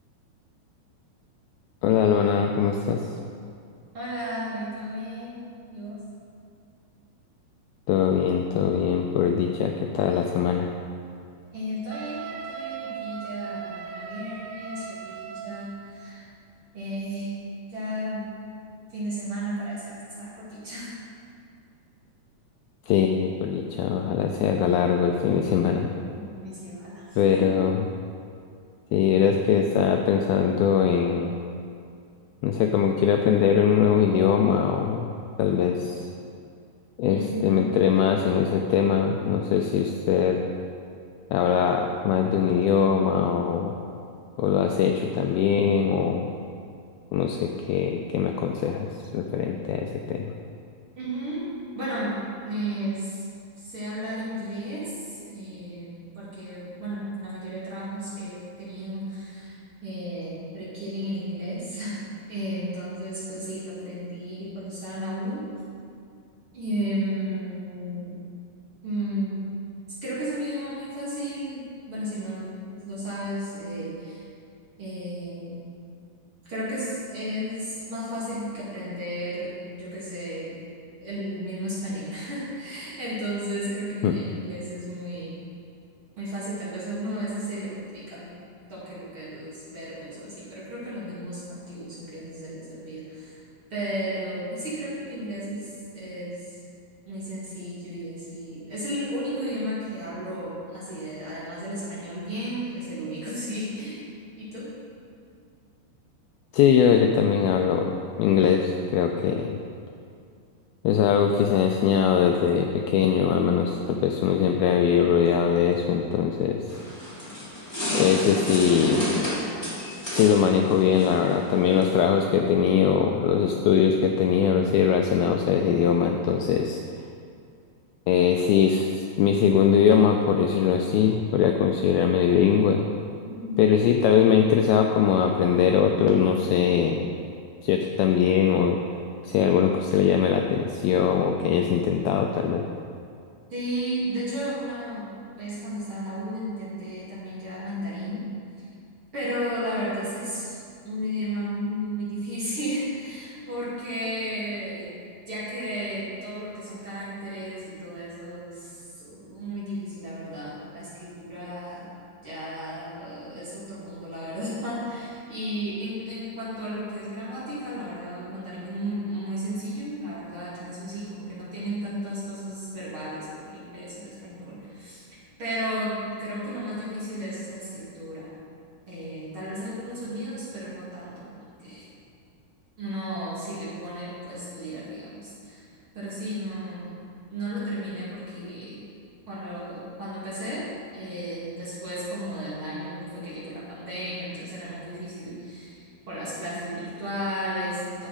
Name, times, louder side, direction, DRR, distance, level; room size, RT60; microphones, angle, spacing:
voice 1, 1.8-3.0 7.9-10.7 22.9-25.9 27.2-27.8 28.9-31.3 32.4-35.1 35.4-36.1 37.0-40.4 41.3-43.7 44.4-46.3 47.1-48.9 49.1-50.3 84.0-84.1 106.5-107.9 108.2-109.6 110.8-116.6 117.9-119.0 120.1-127.1 128.1-132.8 133.6-137.1 137.6-138.8 139.2-142.6, left 8 dB, 85° left, 3 dB, 2.2 m, -21 dB
voice 2, 3.9-5.4 5.7-6.0 11.5-16.2 16.7-17.4 17.7-18.3 18.9-20.9 26.1-27.5 37.1-37.7 51.0-52.2 52.4-53.3 53.6-59.5 59.8-65.4 66.5-68.2 68.8-69.4 70.0-74.2 74.8-75.6 76.5-80.5 81.0-85.4 86.2-88.3 88.7-93.4 93.7-96.5 97.0-104.7 133.2-133.7 143.5-148.2 149.1-150.6 150.8-161.9 162.2-175.0 175.4-178.3 178.9-181.9 182.8-185.7 185.9-187.0 187.3-188.8 189.3-190.6 190.9-198.1, equal, 40° right, -9 dB, 2.5 m, -33 dB
Wind instrument woodwind instrument, 11.9-15.8, right 7 dB, 80° right, 2.5 m, -37 dB
sound 1, 116.7-121.9, left 1 dB, 10° left, 1.2 m, -30 dB
12.0 x 7.2 x 5.0 m, 2.4 s
omnidirectional pair, 4.8 m